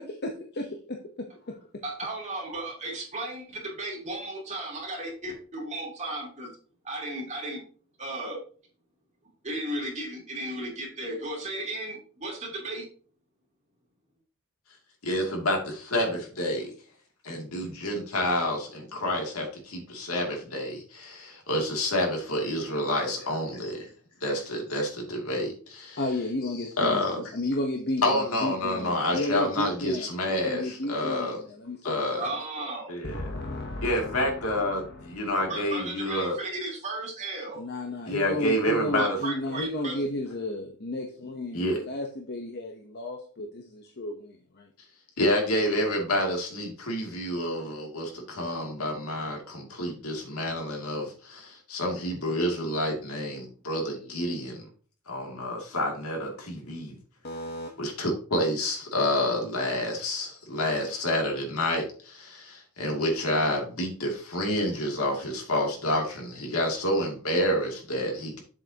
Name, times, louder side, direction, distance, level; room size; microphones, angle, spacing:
voice 1, 0.0-1.8 26.0-27.1 27.3-30.1 30.4-32.1 33.0-35.3 37.5-44.7 57.2-57.7, left 1 dB, 50° left, 1.0 m, -33 dB
voice 2, 1.8-6.5 6.8-7.6 8.0-8.4 9.4-12.9 32.2-32.9 35.5-37.6 39.0-40.0, right 2 dB, 35° right, 3.0 m, -35 dB
voice 3, 15.0-16.7 17.2-23.8 24.2-26.0 26.6-27.2 28.0-31.4 31.8-32.3 32.9-33.3 33.8-36.4 38.1-39.2 41.5-41.8 45.2-54.7 55.1-57.0 57.8-68.4, left 1 dB, 85° left, 2.6 m, -28 dB
7.6 x 7.5 x 2.9 m
head